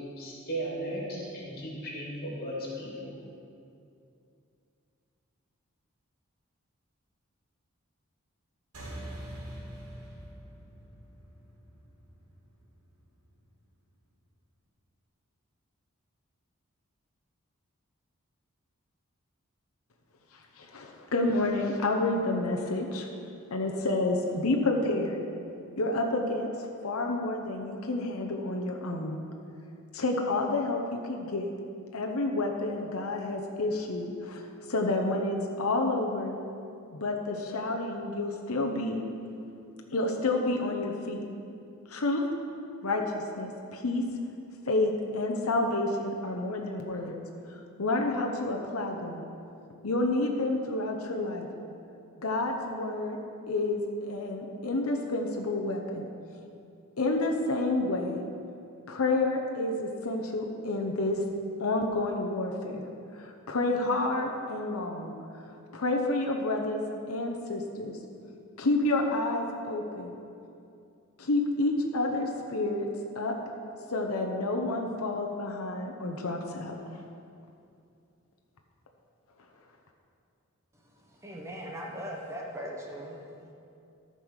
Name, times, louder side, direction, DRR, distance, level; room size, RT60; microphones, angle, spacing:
voice 1, 0.2-3.1, right 1 dB, 45° left, -4 dB, 2.7 m, -36 dB
sound 1, 8.7-13.6, right 1 dB, 90° right, 2.9 m, -45 dB
voice 2, 20.6-23.1 23.5-25.2 25.8-29.2 29.9-31.5 31.9-34.4 34.7-36.3 36.9-39.0 39.9-41.2 41.9-42.2 42.8-44.0 44.7-47.2 47.5-49.2 49.8-51.5 52.2-53.2 53.5-56.1 57.0-58.2 58.9-61.2 61.6-62.8 63.2-65.1 65.7-68.0 68.6-70.1 71.2-72.9 73.1-73.3 73.9-76.8, left 2 dB, 80° left, 2 dB, 0.9 m, -29 dB
voice 3, 80.7-83.5, equal, 15° right, -1 dB, 1.1 m, -40 dB
13.5 x 5.4 x 6.5 m, 2.6 s
head